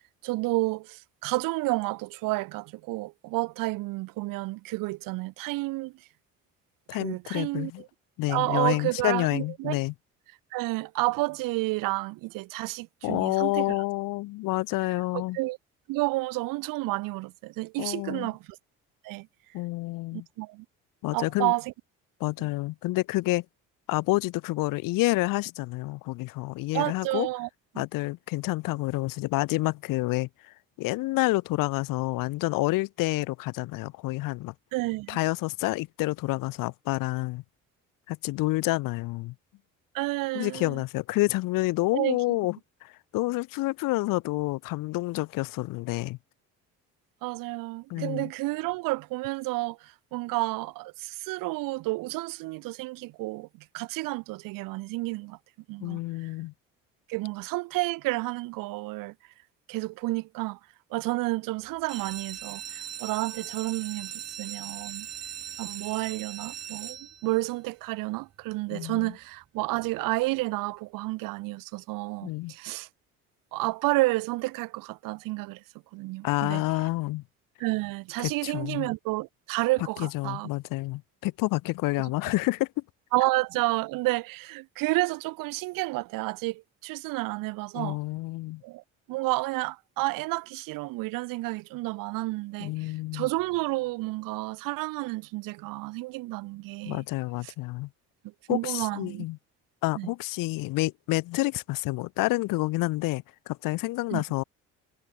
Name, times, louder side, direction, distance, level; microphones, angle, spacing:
voice 1, 0.2-6.0 7.0-7.9 8.3-9.8 10.5-13.8 15.1-15.6 15.9-18.5 19.0-19.3 20.1-20.6 21.1-21.7 22.4-22.5 26.7-27.5 27.7-27.8 34.7-35.2 39.9-40.8 41.9-42.2 47.2-55.4 55.7-56.3 57.1-59.1 59.7-60.6 60.9-64.1 64.4-65.1 65.6-72.9 73.5-75.6 75.9-76.6 77.6-80.5 83.1-88.0 88.6-88.8 89.1-97.0 97.4-97.5 98.2-99.2 100.0-100.1 104.1-104.2, right 21 dB, 80° right, 1.5 m, -30 dB
voice 2, 6.9-7.8 8.2-9.9 13.0-15.4 17.8-18.3 19.5-20.2 21.0-21.5 22.2-23.4 23.9-27.3 27.8-34.5 35.1-37.4 38.1-39.3 40.3-46.2 47.9-48.3 55.8-56.5 68.7-69.1 72.2-72.5 76.2-77.2 78.2-78.9 80.0-82.7 87.7-88.6 92.6-93.3 96.9-97.9 98.5-99.4 99.8-104.4, left 20 dB, 75° left, 1.3 m, -29 dB
sound 1, 61.8-67.5 68.1-68.6 69.0-69.1 69.3-69.4 69.9-70.0, right 9 dB, 50° right, 3.1 m, -40 dB
supercardioid pair, 85°, 33 cm